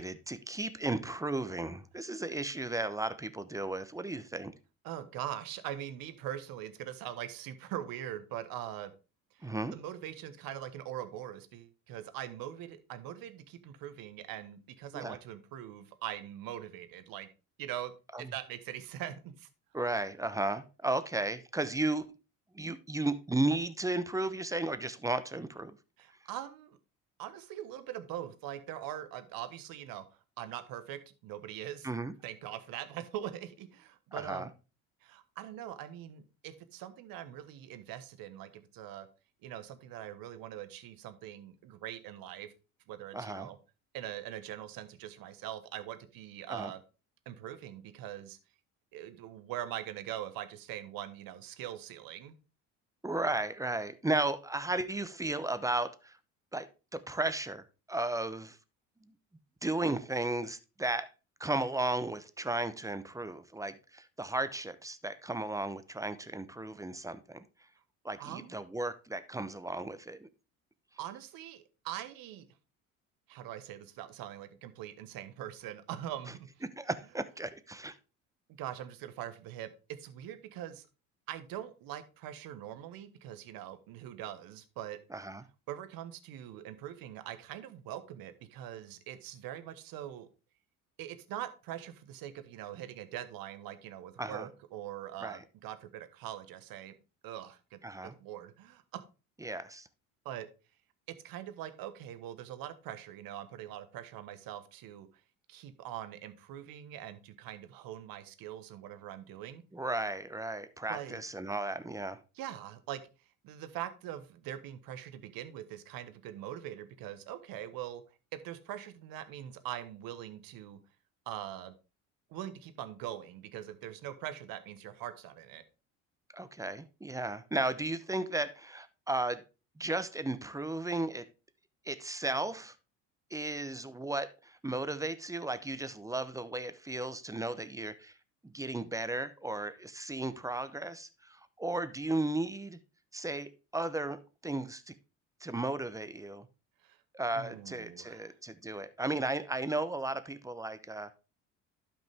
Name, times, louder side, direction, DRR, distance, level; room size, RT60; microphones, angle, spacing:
voice 1, 0.0-4.5 9.4-9.7 14.9-15.2 18.1-18.3 19.7-22.0 22.5-25.8 31.8-32.1 34.1-34.5 43.1-43.5 46.5-46.7 53.0-56.1 56.5-56.7 56.9-57.6 57.9-58.6 59.6-61.1 61.4-67.4 68.0-70.3 76.8-78.0 85.1-85.4 94.2-94.5 95.2-95.4 97.8-98.1 99.4-99.9 109.7-112.2 126.3-129.4 129.8-131.2 131.8-132.7 133.3-138.1 138.4-142.8 143.1-144.9 145.4-146.5 147.1-151.1, right 2 dB, 10° right, 13 dB, 0.8 m, -35 dB
voice 2, 4.8-8.9 9.3-17.3 17.6-17.9 18.2-19.5 26.0-26.8 27.2-30.0 30.4-31.9 32.2-34.5 35.0-39.1 39.4-42.5 42.9-43.6 43.9-46.8 47.3-48.4 48.9-52.3 68.2-68.5 71.0-72.5 73.3-76.5 78.5-80.9 81.3-85.0 85.7-90.3 91.0-97.0 97.2-99.0 100.2-100.5 101.1-105.1 105.5-109.6 110.9-111.2 112.3-113.0 113.4-118.0 118.3-120.8 121.3-121.7 122.3-125.6 146.8-147.0 147.3-148.3, right 12 dB, 60° right, 11 dB, 1.2 m, -42 dB
12.0 x 5.2 x 3.5 m, 0.31 s
hypercardioid pair, 65°, 39 cm